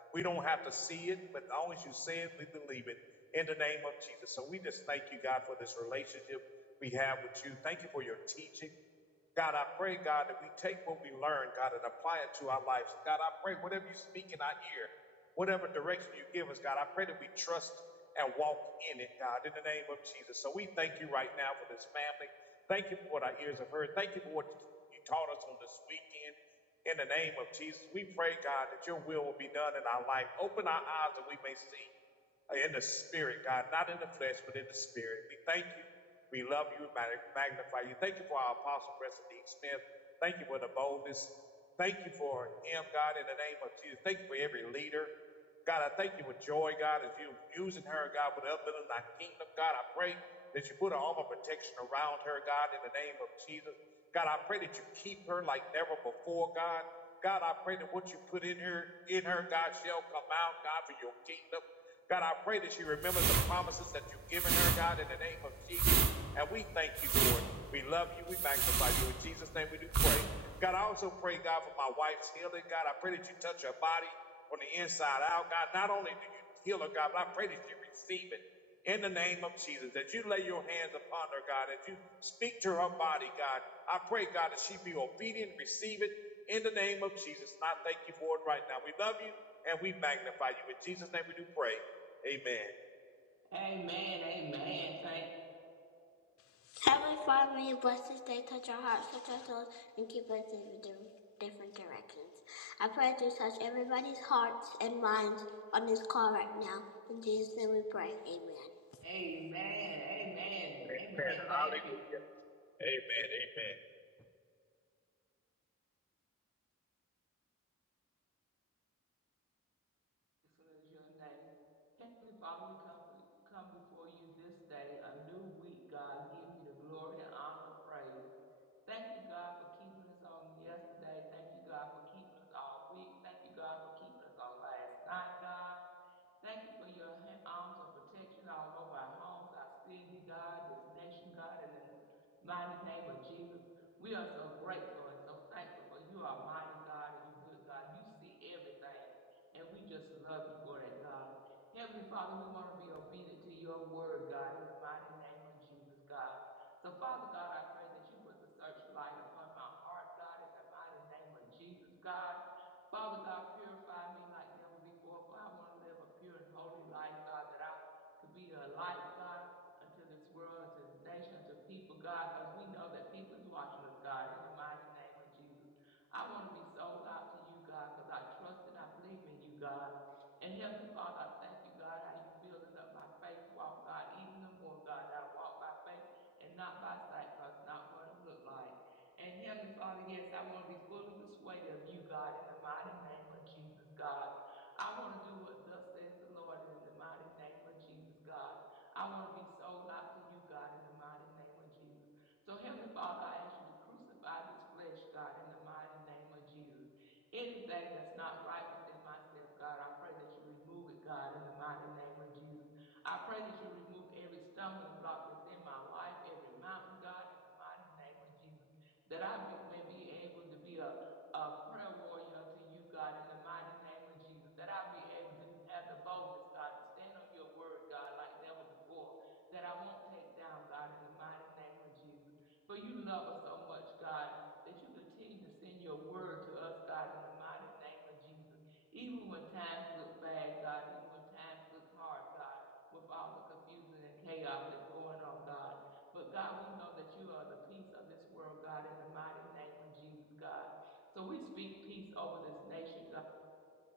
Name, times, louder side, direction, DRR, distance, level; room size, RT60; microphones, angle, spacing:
voice 1, 0.1-3.0 3.3-6.4 6.8-8.7 9.4-14.9 15.4-17.7 18.2-22.3 22.7-24.4 25.1-26.3 26.9-31.9 32.5-35.2 35.5-35.8 36.3-39.8 40.2-41.3 41.8-45.1 45.7-50.2 50.5-53.7 54.1-56.8 57.2-61.6 62.1-66.0 66.3-67.4 67.7-74.1 74.5-78.2 78.8-83.6 83.9-86.1 86.5-89.3 89.6-91.8 92.2-92.7 110.9-112.0 112.8-113.8, left 2 dB, 10° left, 9 dB, 0.3 m, -39 dB
sound 1, 63.0-69.6 69.9-70.3 70.5-70.8, right 5 dB, 45° right, 0.6 m, -31 dB
voice 2, 93.5-95.3 109.0-111.9 120.6-121.5 122.0-128.2 128.9-135.8 136.4-142.0 142.4-143.6 144.0-149.1 149.5-151.3 151.7-156.4 156.8-167.8 168.2-169.5 169.8-179.9 180.4-186.0 186.4-202.0 202.5-232.2 232.7-234.3 234.6-242.6 242.9-245.8 246.1-253.2, right 2 dB, 75° right, 1 dB, 1.6 m, -48 dB
voice 3, 96.7-101.1 101.4-105.4 105.7-106.8 107.1-108.7, left 6 dB, 80° left, 10 dB, 0.5 m, -35 dB
13.0 x 5.3 x 9.1 m, 2.5 s
head